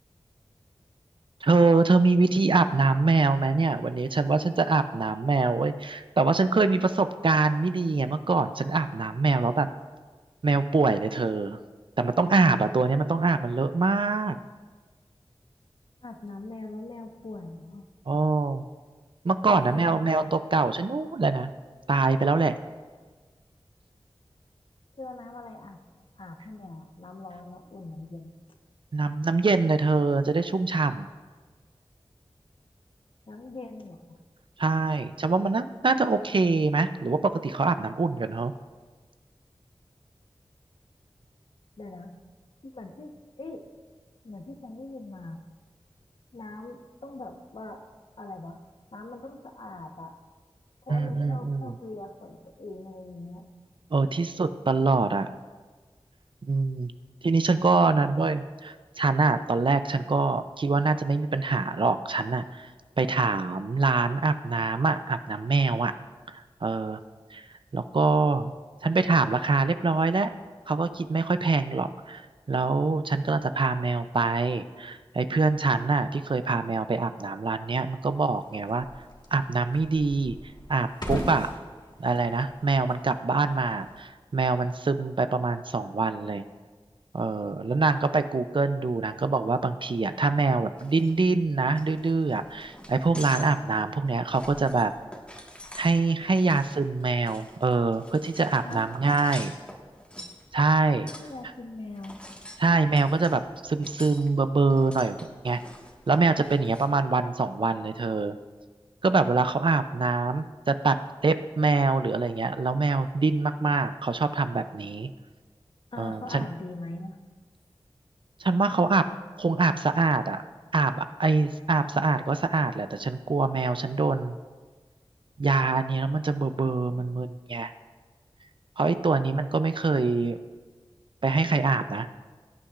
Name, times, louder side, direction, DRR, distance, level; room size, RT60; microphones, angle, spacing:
voice 1, 1.4-9.7 10.4-11.6 12.0-14.4 18.1-18.7 19.2-21.5 21.9-22.6 28.9-31.1 34.6-38.5 50.9-51.7 53.9-55.3 56.4-56.9 57.2-62.7 63.0-65.9 66.3-67.0 67.3-67.5 67.7-68.5 68.8-70.3 70.7-72.2 72.5-78.8 79.3-80.4 80.7-81.5 82.0-86.4 87.1-94.9 95.8-99.5 100.5-101.1 102.6-105.2 105.4-105.6 106.1-108.4 109.0-111.0 111.2-115.1 116.0-116.5 118.4-119.0 119.4-120.4 120.7-124.4 125.4-127.7 128.8-130.4 131.2-132.1, right 3 dB, 60° right, 10 dB, 0.5 m, -24 dB
voice 2, 16.0-17.9 19.4-20.0 25.0-25.8 26.2-28.3 33.3-34.0 41.8-42.1 42.6-43.7 44.2-45.4 46.3-47.8 48.2-48.6 48.9-50.1 50.8-53.5 57.8-57.9 98.6-98.8 101.1-102.2 115.9-117.2, left 2 dB, 65° left, 4 dB, 1.1 m, -41 dB
sound 1, 78.1-84.0, left 1 dB, 50° left, 1.6 m, -40 dB
sound 2, 90.8-106.9, left 1 dB, 10° left, 1.6 m, -47 dB
19.5 x 8.5 x 2.5 m, 1.4 s
wide cardioid pair, 50°, 10 cm